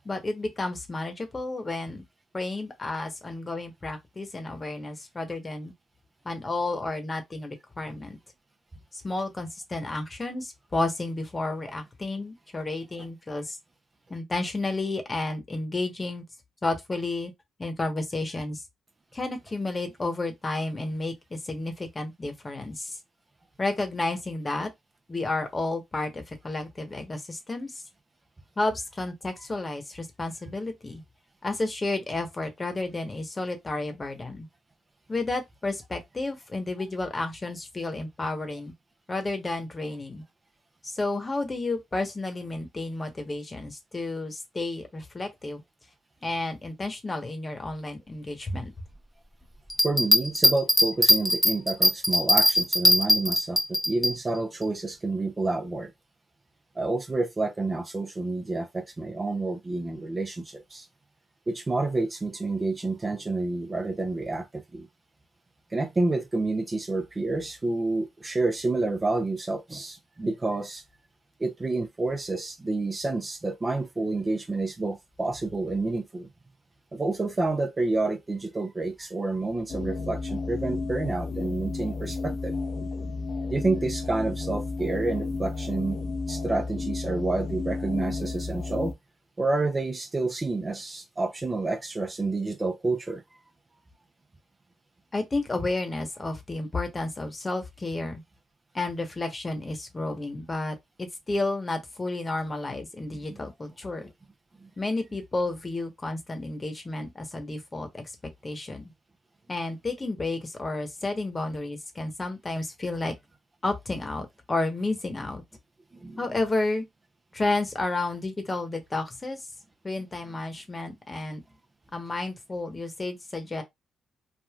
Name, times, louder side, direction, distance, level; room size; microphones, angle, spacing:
voice 1, 0.0-2.0 2.3-5.7 6.2-8.2 8.9-13.6 14.1-16.2 16.6-17.3 17.6-18.6 19.1-23.0 23.6-24.7 25.1-27.8 28.6-31.0 31.4-34.5 35.1-38.7 39.1-40.2 40.8-45.6 46.2-48.7 95.1-98.2 98.7-104.1 104.8-108.0 108.4-108.9 109.5-113.1 113.6-115.4 116.2-116.9 117.3-119.4 119.8-121.4 121.9-123.6, left 2 dB, 30° left, 1.1 m, -31 dB
Bell, 49.7-54.1 54.6-54.7, equal, 10° left, 0.8 m, -21 dB
voice 2, 49.8-55.9 56.8-60.9 61.5-64.9 65.7-70.8 71.4-76.3 76.9-82.6 83.5-86.0 86.3-88.9 89.4-93.2 103.4-103.5 104.6-104.7 116.0-116.4, right 2 dB, 30° right, 0.6 m, -29 dB
sound 1, 79.7-88.9, left 3 dB, 55° left, 0.6 m, -32 dB
3.4 x 2.3 x 2.3 m
hypercardioid pair, 50°, 0 cm